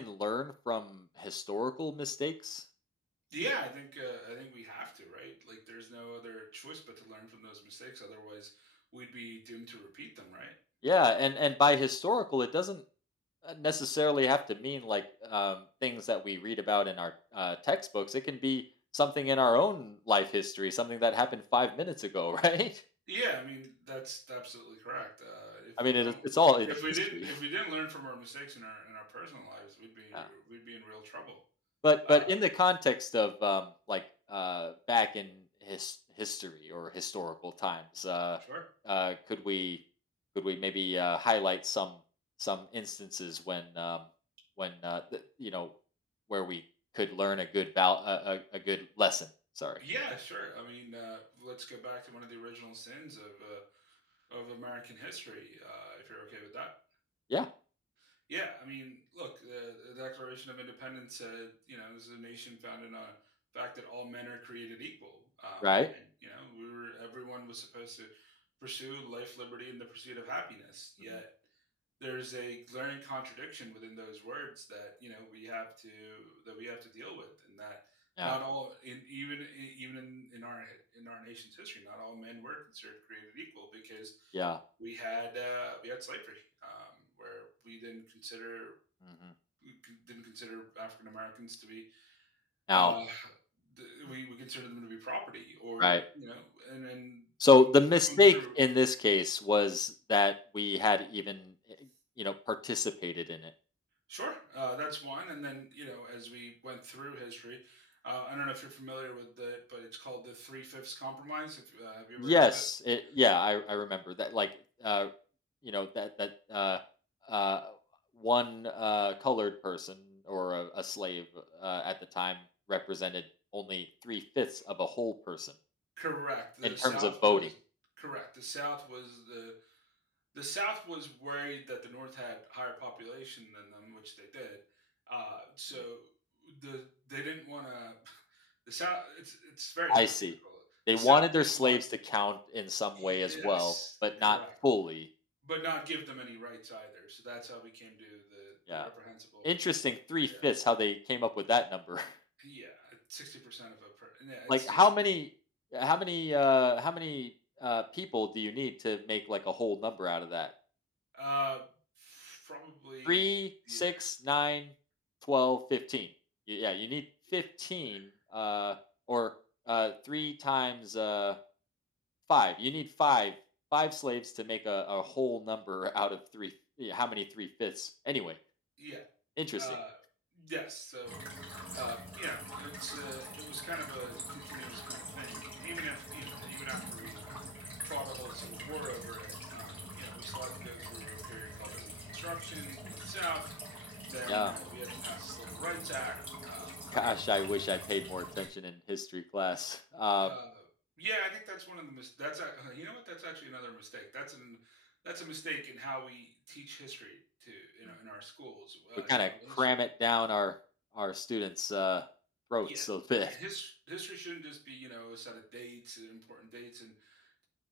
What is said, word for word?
learn from historical mistakes? Yeah, I think uh, I think we have to, right? Like, there's no other choice but to learn from those mistakes. Otherwise, we'd be doomed to repeat them, right? Yeah, and and by historical, it doesn't uh, necessarily have to mean like um, things that we read about in our uh, textbooks. It can be something in our own life history, something that happened five minutes ago, right? Yeah, I mean that's absolutely correct. Uh, if I mean, we it, don't, it's all in if we didn't, history. if we didn't learn from our mistakes in our in our personal lives, we'd be Yeah. we'd be in real trouble. But but Uh, in the context of um, like uh, back in his history or historical times, uh, sure. uh, could we could we maybe uh, highlight some some instances when um, when uh, th- you know where we could learn a good val- a, a, a good lesson? Sorry. Yeah, sure. I mean, uh, let's go back to one of the original sins of uh, of American history, uh, if you're okay with that. Yeah. Yeah, I mean, look, the, the Declaration of Independence said, you know, this is a nation founded on the fact that all men are created equal. Um, Right. and, you know, we were everyone was supposed to pursue life, liberty, and the pursuit of happiness. Mhm. Yet there's a glaring contradiction within those words that you know we have to that we have to deal with, and that Yeah. not all in even even in, in our in our nation's history, not all men were considered created equal because Yeah. we had uh, we had slavery, um, where we didn't consider hmm we c- didn't consider African Americans to be Now, uh, th- we we considered them to be property, or right. you know, and then So the going mistake through. in this case was that we had even, eh, you know, participated in it. Sure, uh, that's one, and then you know, as we went through history, uh, I don't know if you're familiar with it, but it's called the Three Fifths Compromise. If, uh, have you ever heard of it? Yes, it, yeah, I, I remember that. Like, uh, you know, that that uh, uh, one uh, colored person or a, a slave uh, at the time represented only three fifths of a whole person Correct. in The terms of South voting. was correct. The South was the the South was worried that the North had higher population than them, which they did. Uh, Mm. so the they didn't want to. The South. It's it's very I see. hypocritical. They The South wanted their didn't want. slaves to count in some way as well, Yes, but not correct. fully. But not give them any rights either. So that's how we came to the the Yeah. reprehensible. Interesting, Yeah, three-fifths, how they came up with that number. yeah, sixty percent of a per. Yeah, Like, it's how it's many how many, uh how many, uh, people do you need to make, like, a whole number out of that? uh probably three, yeah. six, nine, twelve, fifteen. Y Yeah, you need fifteen, uh, or, uh, three times, uh, five. You need five five slaves to make a a whole number out of three. Yeah, how many three-fifths? Anyway, Yeah. interesting. Uh, yes. So, uh, yeah, it's uh, it was kind of a continuous kind of thing. Even if you know, even after we fought a whole civil war over it, um, you know, we still had to go through a period called the Reconstruction in the South. Then Yeah. uh, we had to pass the Civil Rights Act. Um, Gosh, I wish I paid more attention in history class. Um, uh, yeah, I think that's one of the mis- that's a, uh, you know what that's actually another mistake. That's an that's a mistake in how we teach history to you know mm, in our schools. we Uh, you kinda know, cram history. it down our our students', uh, Yeah, throats a bit. his history shouldn't just be you know a set of dates and important dates and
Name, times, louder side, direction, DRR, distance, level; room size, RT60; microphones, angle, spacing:
voice 1, 0.0-2.6 10.8-12.8 13.4-18.6 18.9-22.8 25.8-26.7 30.1-30.3 31.8-34.0 34.3-38.4 38.9-39.8 40.4-41.9 42.4-44.0 44.6-45.7 46.3-46.6 46.9-49.3 49.6-49.8 57.3-57.5 65.6-65.9 78.2-78.3 84.3-84.6 89.2-89.3 92.7-92.9 95.8-96.0 97.4-101.5 102.2-103.5 112.2-114.5 114.8-115.1 115.6-116.8 117.3-117.8 118.2-120.0 120.3-121.2 121.5-122.4 122.7-123.2 123.5-125.5 126.8-127.4 139.9-140.3 140.9-141.8 142.1-143.7 144.2-144.4 144.6-145.1 148.7-148.9 149.4-152.2 154.5-155.3 155.7-157.3 157.6-160.5 163.0-164.7 165.3-166.1 166.5-167.0 167.3-168.1 168.3-168.8 169.1-169.3 169.7-171.4 172.3-173.3 173.7-176.5 176.8-178.4 179.4-179.7 194.3-194.5 196.9-200.3 209.1-209.3 209.6-210.5 211.0-212.1 212.5-213.4, left 3 dB, 20° left, 12 dB, 0.3 m, -30 dB
voice 2, 3.3-10.5 23.1-26.2 26.7-31.4 32.0-32.4 38.5-38.6 49.8-54.0 54.3-56.7 58.0-63.1 63.5-71.3 72.0-77.8 78.2-84.4 84.8-86.9 87.2-88.7 89.6-92.3 92.7-93.3 93.7-97.3 97.9-98.5 104.1-112.6 126.0-127.5 128.0-129.8 130.3-134.6 135.1-136.1 136.4-140.0 140.4-140.6 140.9-141.8 142.9-144.5 145.4-149.4 150.2-150.5 152.4-154.8 161.1-161.6 162.0-163.3 163.7-164.1 167.3-167.4 167.9-168.0 178.8-179.0 179.6-180.0 180.3-181.4 181.7-187.2 187.8-193.5 194.0-196.7 200.2-200.6 201.0-209.7 212.6-212.9 213.2-217.4, right 1 dB, 55° right, -2 dB, 3.0 m, -42 dB
sound 1, 181.0-198.5, equal, 10° right, 2.4 m, -45 dB
8.8 x 3.7 x 6.3 m, 0.38 s
head